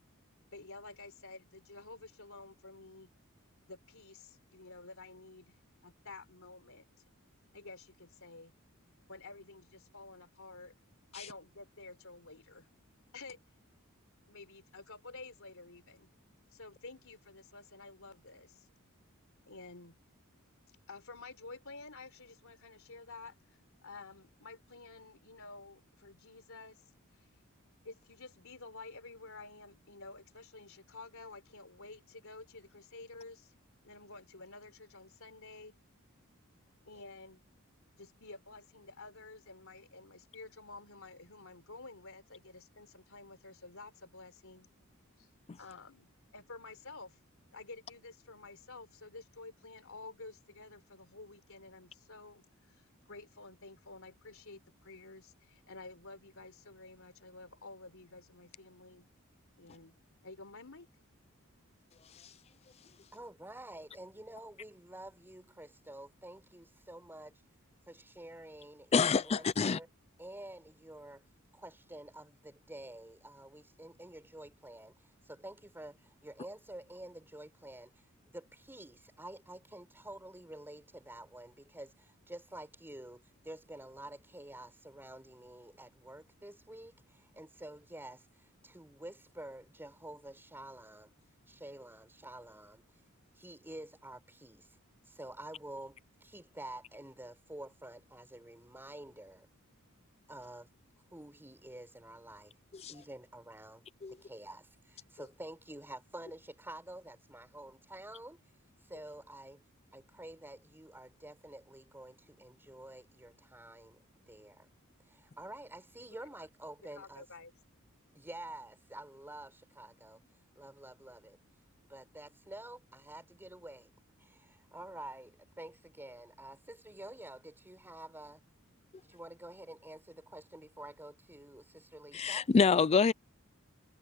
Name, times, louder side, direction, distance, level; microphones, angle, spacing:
voice 1, 0.5-3.1 3.7-5.6 5.8-6.8 7.5-8.5 9.1-10.7 11.1-12.7 13.1-13.4 14.3-16.1 16.5-18.7 19.4-20.0 20.9-23.3 23.8-26.8 27.2-27.3 27.8-33.5 33.8-35.8 36.8-37.4 38.0-44.7 45.2-45.3 45.6-47.2 47.5-59.1 59.6-59.9 60.2-60.9 116.1-116.3 117.0-117.5, left 3 dB, 65° left, 4.2 m, -51 dB
voice 2, 63.1-67.3 67.9-69.9 70.2-71.2 71.5-74.9 75.2-77.9 78.2-91.1 91.5-92.8 93.3-94.7 95.1-99.5 100.3-100.7 101.1-102.5 102.9-108.4 108.8-109.6 109.9-114.0 114.3-114.7 115.1-117.2 118.1-120.2 120.5-121.4 121.9-123.9 124.2-128.4 129.0-132.5, right 1 dB, 10° right, 5.0 m, -49 dB
voice 3, 68.9-69.8 102.8-102.9 104.0-104.1 132.1-133.1, left 5 dB, 30° left, 0.4 m, -26 dB
head